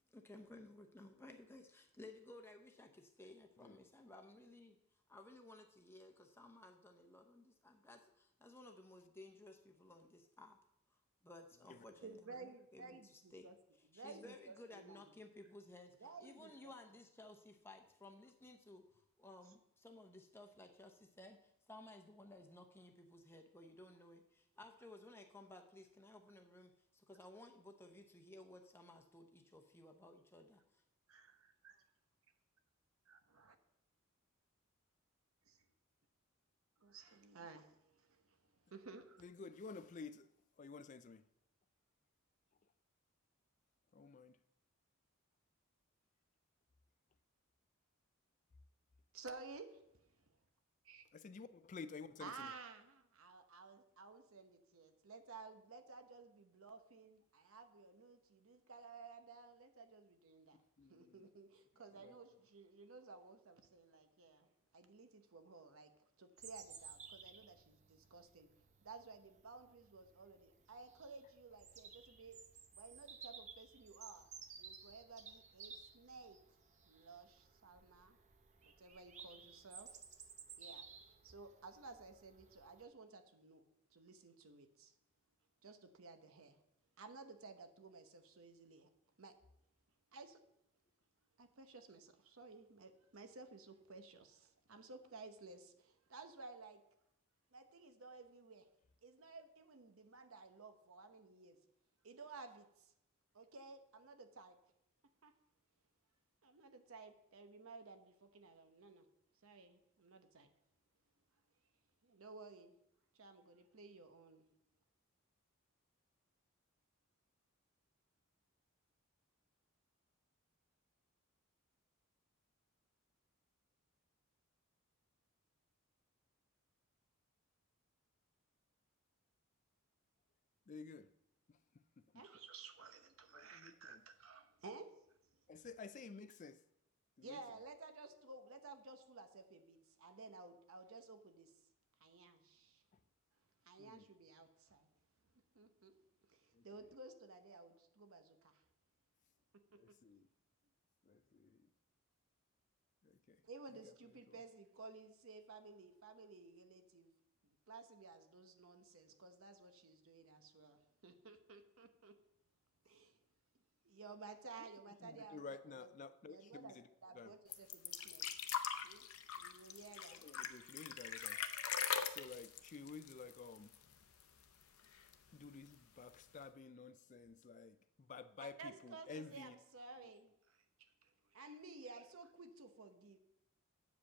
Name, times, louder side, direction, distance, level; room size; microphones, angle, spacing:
voice 1, 0.1-10.6 10.9-13.5 13.9-30.8, left 2 dB, 10° left, 0.8 m, -58 dB
voice 2, 12.0-13.5 13.9-15.0 16.0-16.7 31.1-31.8 33.1-33.6 35.5-35.7 36.8-38.4 38.7-39.2 49.1-50.3 50.8-51.0 52.2-60.6 60.9-64.5 64.7-65.9 66.2-68.5 68.8-72.4 72.7-74.3 74.6-76.4 76.8-78.2 78.6-80.0 80.6-80.9 81.2-83.7 83.9-84.9 85.6-86.6 87.0-88.9 89.2-89.4 90.1-90.4 91.4-96.8 97.5-98.7 99.0-101.6 102.0-102.9 103.3-104.6 105.2-105.3 106.4-109.1 109.4-110.5 112.0-112.7 113.1-114.5 132.1-135.2 137.2-141.5 142.0-142.8 143.6-144.9 145.5-146.0 146.3-148.6 149.9-150.0 153.4-157.1 157.4-162.2 162.8-163.2 163.8-165.9 166.3-168.5 168.8-169.1 169.4-170.2 178.4-183.2, right 3 dB, 75° right, 0.9 m, -55 dB
voice 3, 39.2-40.3 40.6-41.2 43.9-44.4 51.1-52.5 60.5-61.2 62.0-62.1 130.7-131.1 131.5-131.6 132.1-132.2 133.3-134.0 135.5-136.6 137.2-137.4 143.8-144.0 146.5-146.6 149.8-150.3 151.1-151.7 153.0-153.4 154.3-154.4 165.0-166.9 167.1-167.3 170.2-171.4 172.1-173.7 175.3-179.6 180.0-180.1, left 4 dB, 35° left, 0.3 m, -53 dB
Bird vocalization bird call bird song, 66.4-82.8, right 6 dB, 35° right, 0.7 m, -57 dB
sound 1, 167.5-173.9 174.2-174.3 174.6-175.3 176.1-176.2, left 8 dB, 80° left, 0.6 m, -42 dB
8.3 x 5.1 x 6.3 m
head